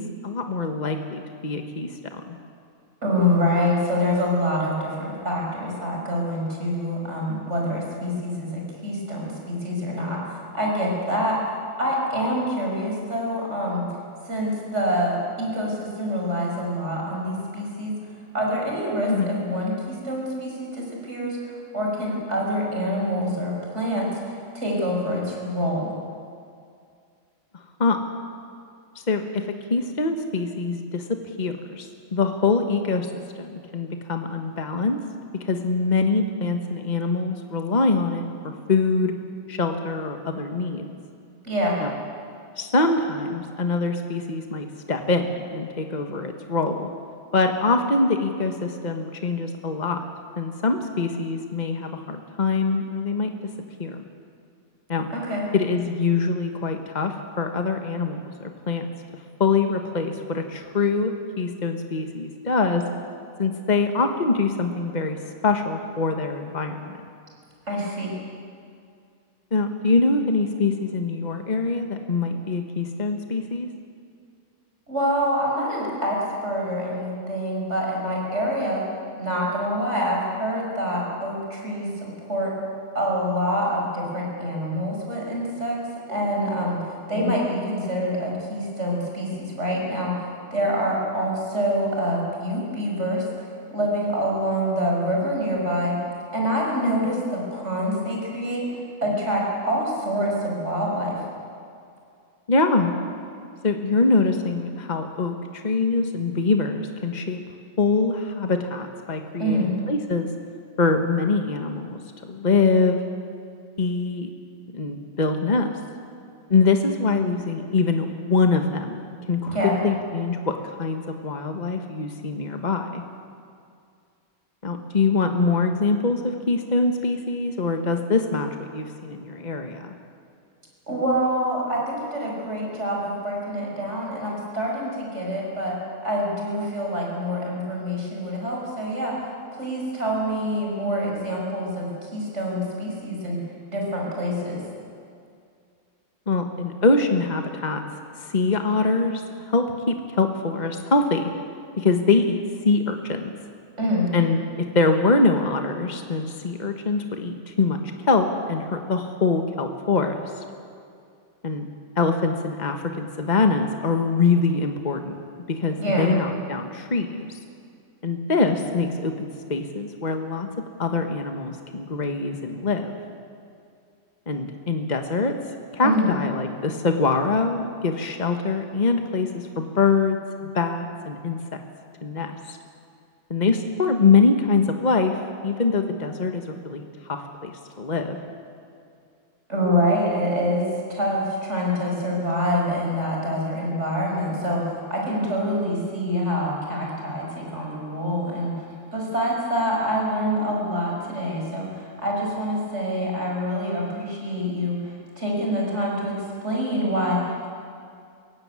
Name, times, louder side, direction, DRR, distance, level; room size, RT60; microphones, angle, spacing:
voice 1, 0.0-2.4 19.1-19.4 27.8-28.0 29.1-31.9 32.1-33.1 33.3-35.0 35.4-39.1 39.5-40.9 41.8-41.9 42.6-46.9 47.3-50.0 50.4-53.3 53.8-54.0 54.9-55.1 55.5-58.9 59.4-62.8 63.4-65.2 65.4-67.0 69.5-73.7 87.1-87.4 102.5-102.9 103.6-107.4 107.8-110.3 110.8-113.0 113.8-114.3 114.7-115.7 116.5-119.0 119.3-119.6 119.8-123.0 124.6-129.9 146.3-147.8 148.2-149.2 149.5-151.3 151.8-153.3 154.1-157.8 158.0-160.2 161.4-161.7 162.0-165.2 165.5-167.4 168.0-170.5 170.8-172.9 174.3-175.4 175.7-181.4 182.0-182.6 183.3-188.2, left 3 dB, 40° left, 5 dB, 1.5 m, -24 dB
voice 2, 3.0-11.4 11.8-13.8 14.2-17.9 18.3-25.9 41.4-41.8 55.1-55.5 67.7-68.1 74.9-78.8 79.2-82.5 82.9-85.8 86.1-93.2 93.7-95.9 96.3-101.2 109.4-109.7 119.5-119.8 130.9-135.7 136.0-139.1 139.6-143.4 143.7-144.6 153.8-154.1 165.8-166.1 175.8-176.1 189.5-194.6 194.9-207.5, equal, 90° right, -2 dB, 6.2 m, -26 dB
23.0 x 16.5 x 9.8 m, 2.3 s
omnidirectional pair, 1.2 m